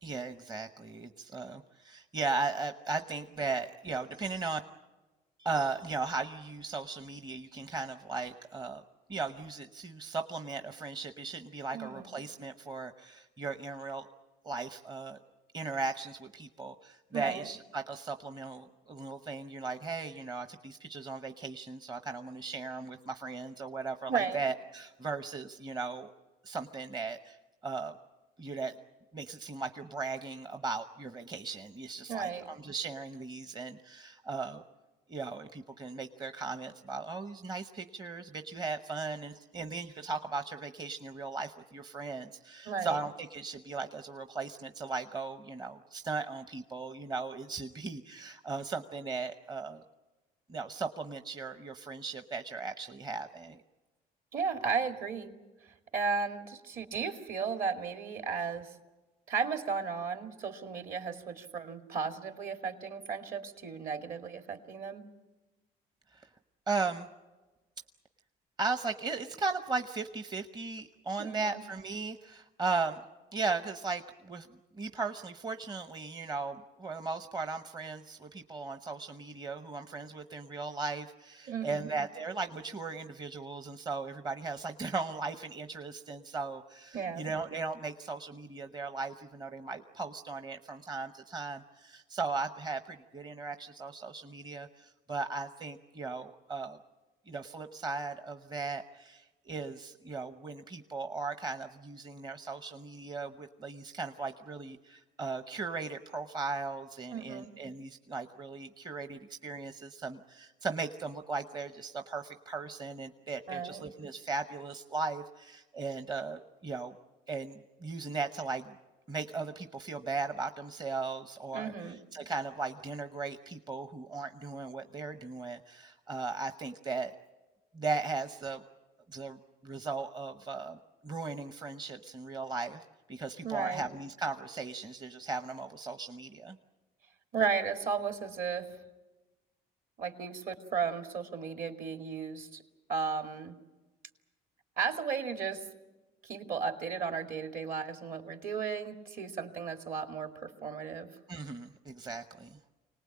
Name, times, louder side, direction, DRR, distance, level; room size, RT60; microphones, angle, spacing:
voice 1, 0.0-4.6 5.4-8.8 9.1-14.1 14.4-15.2 15.5-26.1 26.4-27.4 27.6-28.0 28.4-28.7 29.1-34.6 35.1-49.8 50.5-53.6 66.1-66.3 66.7-67.1 68.6-73.0 73.3-74.5 74.7-96.8 97.3-116.9 117.3-118.7 119.1-127.2 127.7-128.6 129.1-132.8 133.1-136.6 151.3-152.6, right 4 dB, 25° right, 7 dB, 0.9 m, -37 dB
voice 2, 11.7-12.1 17.1-17.5 24.1-24.4 32.1-32.5 42.7-43.0 54.3-55.4 55.9-58.8 59.3-65.0 71.2-71.6 81.5-81.9 86.9-87.3 107.1-107.5 113.5-113.8 121.5-122.0 133.4-133.9 137.3-138.8 140.0-142.6 142.9-143.6 144.8-145.6 146.2-151.1, right 6 dB, 55° right, 6 dB, 2.3 m, -34 dB
25.5 x 19.0 x 8.6 m, 1.2 s
cardioid pair, 110°, 17 cm